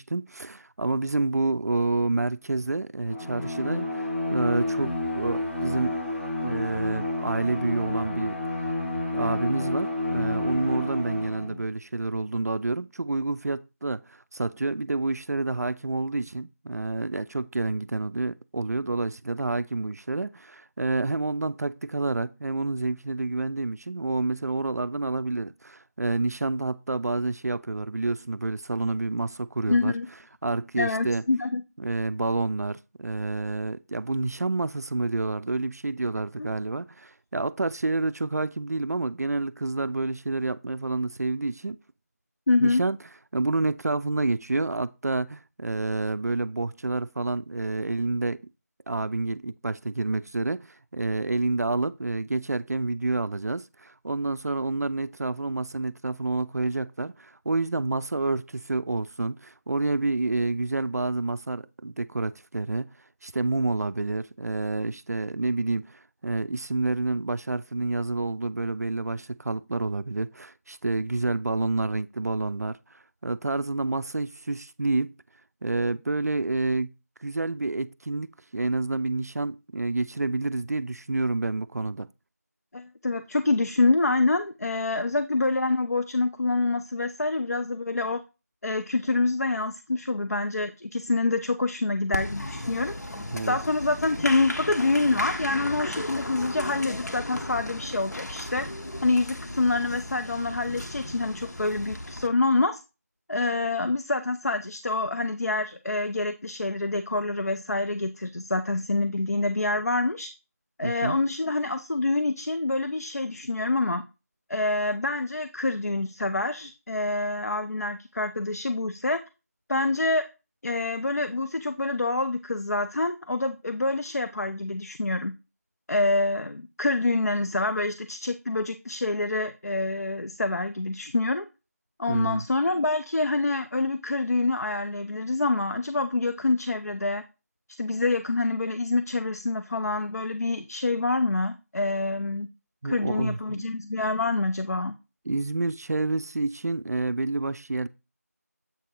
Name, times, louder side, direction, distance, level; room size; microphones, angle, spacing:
voice 1, 0.0-6.0 6.4-8.4 9.1-29.9 30.4-31.2 31.8-41.8 42.6-43.0 43.3-48.4 48.9-62.9 63.2-75.1 75.6-76.9 77.2-82.1 93.3-93.6 110.8-111.2 132.1-132.4 142.8-143.7 145.3-147.9, right 3 dB, 70° right, 0.4 m, -28 dB
Bowed string instrument, 3.1-11.6, left 2 dB, 40° left, 1.9 m, -30 dB
voice 2, 29.7-30.1 30.8-31.6 36.4-36.5 42.5-42.8 82.7-88.2 88.6-92.9 93.5-98.7 99.0-102.8 103.3-110.3 110.8-114.0 114.5-119.2 119.7-120.2 120.6-125.3 125.9-131.5 132.0-137.2 137.8-142.5 142.8-144.9, left 2 dB, 65° left, 0.5 m, -26 dB
Applause, 92.1-102.3, left 1 dB, 85° left, 1.1 m, -35 dB
7.6 x 2.9 x 5.2 m
figure-of-eight pair, 175°, 9 cm